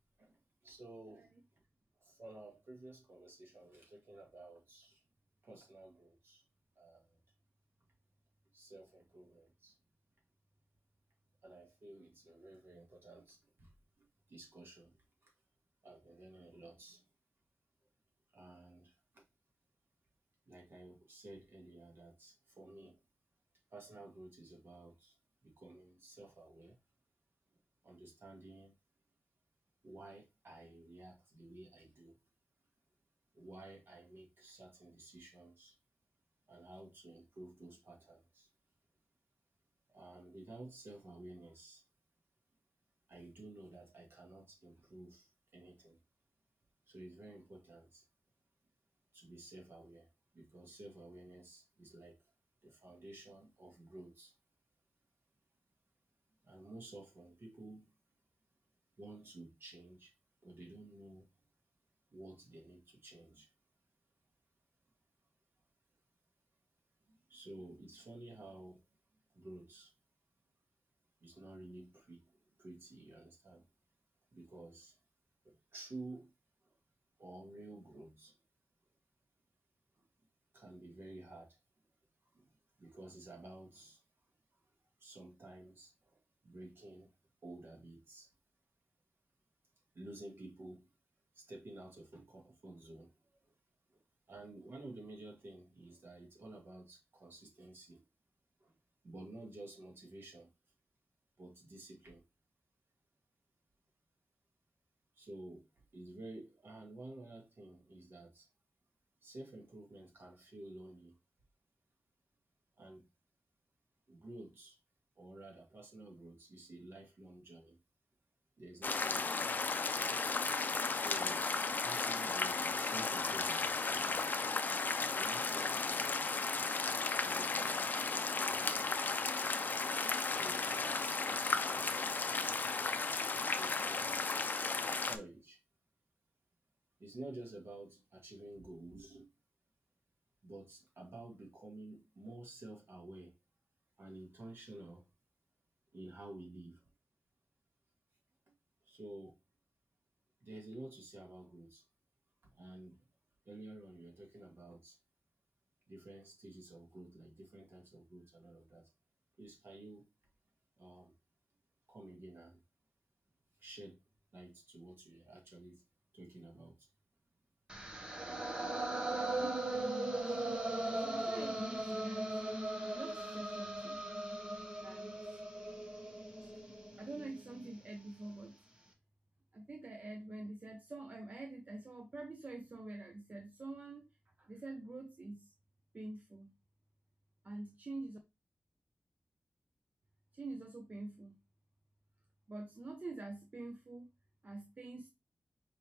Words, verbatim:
So, from our previous conversation, we were talking about personal growth and self improvement, and I feel it's a very, very important discussion. I've been learning a lot, and like I said earlier, that for me, personal growth is about becoming self aware, understanding why I react the way I do, why I make certain decisions, and how to improve those patterns. And without self awareness, I do know that I cannot improve anything. So it's very important to be self aware because self awareness is like the foundation of growth. And most often, people want to change, but they don't know what they need to change. So it's funny how growth is not really pre- pretty, you understand? Because true or real growth can be very hard because it's about sometimes breaking old habits, losing people, stepping out of a comfort zone. And one of the major things is that it's all about consistency, but not just motivation, but discipline. So it's very, and one other thing is that self improvement can feel lonely, and growth, or rather personal growth, is a lifelong journey. There's no courage. It's not just about achieving goals, but about becoming more self aware and intentional in how we live. So there's a lot to say about growth. And earlier on, we were talking about different stages of growth, like different types of growth and all of that. Please, can you um, come again and shed light to what we are actually talking about? Okay, so before I give that, I would love to say something that I don't know if something you've heard before, but I think I heard when they said some. Um, I heard it. I saw probably saw it somewhere that they said someone. They said growth is painful and change is change is also painful, but nothing is as painful as staying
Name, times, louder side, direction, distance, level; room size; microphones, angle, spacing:
voice 1, 0.6-1.3 2.0-5.0 5.4-6.4 6.8-7.2 8.5-9.8 11.4-13.7 14.0-14.9 15.2-15.3 15.8-17.0 18.3-19.2 20.5-23.0 23.7-25.2 25.4-26.8 27.8-28.7 29.8-32.2 33.3-35.7 36.5-38.5 39.9-41.8 43.1-46.0 46.9-48.0 49.1-50.1 50.3-52.2 52.6-54.3 56.4-57.9 59.0-60.1 60.4-61.3 62.1-63.5 67.1-68.8 69.3-69.9 71.2-72.3 72.6-73.6 74.3-75.0 75.4-76.3 77.2-78.4 80.5-81.6 82.3-82.5 82.8-84.0 85.0-87.1 87.4-88.3 89.9-90.9 91.4-93.1 94.3-98.0 98.6-98.7 99.0-100.5 101.4-102.2 105.2-105.7 105.9-108.5 109.2-111.1 112.8-113.1 114.1-114.8 115.2-117.8 118.6-119.6 120.9-121.5 121.8-124.4 125.1-126.4 127.2-128.0 128.3-128.9 129.5-129.6 130.4-132.1 133.4-134.4 135.0-135.6 137.0-139.3 140.4-143.3 144.0-145.0 145.9-146.8 148.8-149.3 150.4-151.8 152.4-153.0 153.5-155.0 155.9-158.9 159.4-160.1 160.8-161.1 161.9-162.6 163.6-164.0 164.3-165.8 166.1-166.9, right 2 dB, 60° right, 1.9 m, -52 dB
sound 1, 118.8-135.2, left 4 dB, 45° left, 0.5 m, -35 dB
sound 2, 167.7-177.8, right 2 dB, 25° right, 1.0 m, -39 dB
voice 2, 169.0-170.4 171.0-172.3 172.8-174.1 174.8-175.4 176.4-176.5 177.0-178.6 179.5-184.1 184.4-185.5 185.9-186.5 187.4-188.2 190.3-191.4 192.5-194.1 194.4-195.1, right 2 dB, 40° right, 0.6 m, -46 dB
5.2 x 3.3 x 2.9 m
wide cardioid pair, 115°, 4 cm